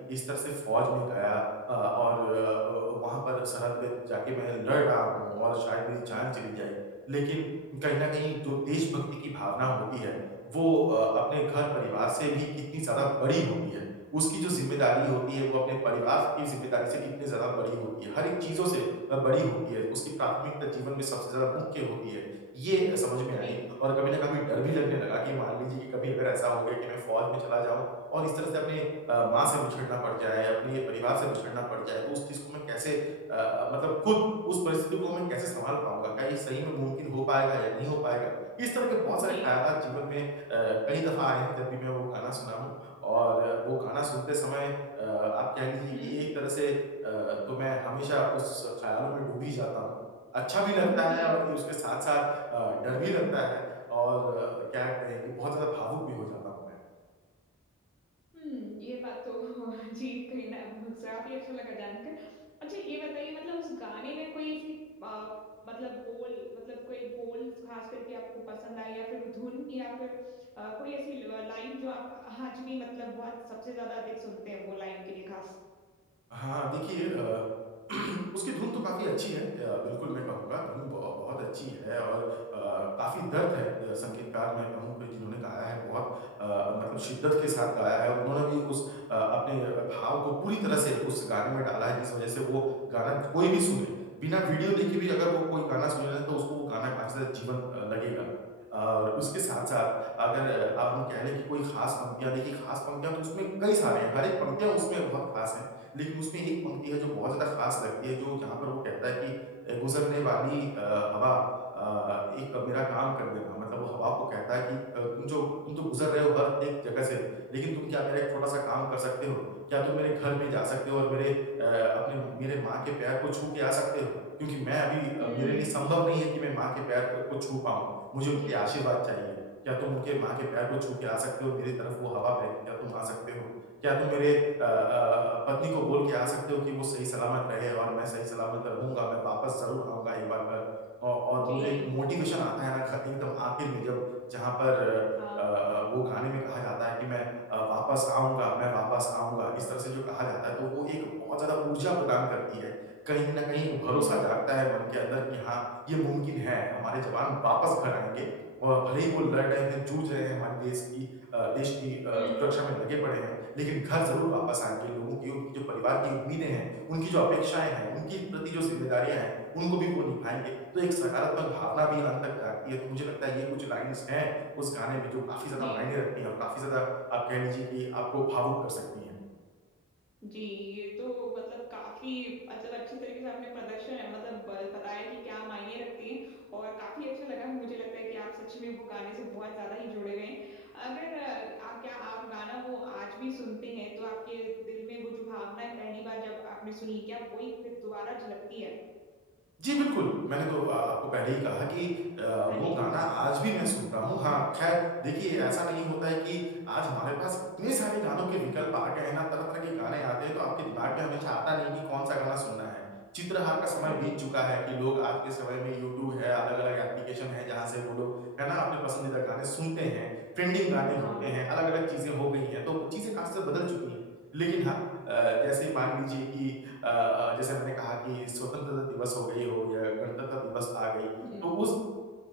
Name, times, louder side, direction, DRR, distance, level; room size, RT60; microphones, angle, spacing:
voice 1, 0.1-1.4 1.7-6.7 7.1-7.4 7.8-10.1 10.4-13.8 14.1-18.8 19.1-22.2 22.5-23.5 23.8-27.8 28.1-33.0 33.3-38.3 38.6-44.7 45.0-46.7 47.0-49.9 50.3-53.6 53.9-56.7 76.3-77.4 77.9-92.6 92.9-93.9 94.2-98.2 98.7-105.6 105.9-109.3 109.6-111.4 111.7-117.2 117.5-119.4 119.7-124.1 124.4-127.8 128.1-129.4 129.7-133.4 133.8-140.6 141.0-144.0 144.3-145.0 145.3-147.2 147.5-152.7 153.1-155.6 155.9-158.2 158.6-161.0 161.3-166.6 166.9-169.3 169.5-174.3 174.6-176.8 177.1-179.1 199.6-212.8 213.1-218.1 218.4-220.1 220.4-224.0 224.3-224.8 225.1-231.1 231.4-231.7, right 2 dB, 55° right, -2 dB, 0.5 m, -30 dB
voice 2, 39.1-39.5 45.9-46.2 50.8-51.3 58.3-65.4 65.6-75.5 125.2-125.7 128.3-128.6 141.3-141.9 145.2-145.4 153.9-154.3 162.1-162.4 175.5-175.8 180.2-198.7 202.5-202.7 213.8-214.2 220.8-221.3 231.2-231.5, equal, 5° left, -7 dB, 0.4 m, -40 dB
2.5 x 2.3 x 2.5 m, 1.5 s
head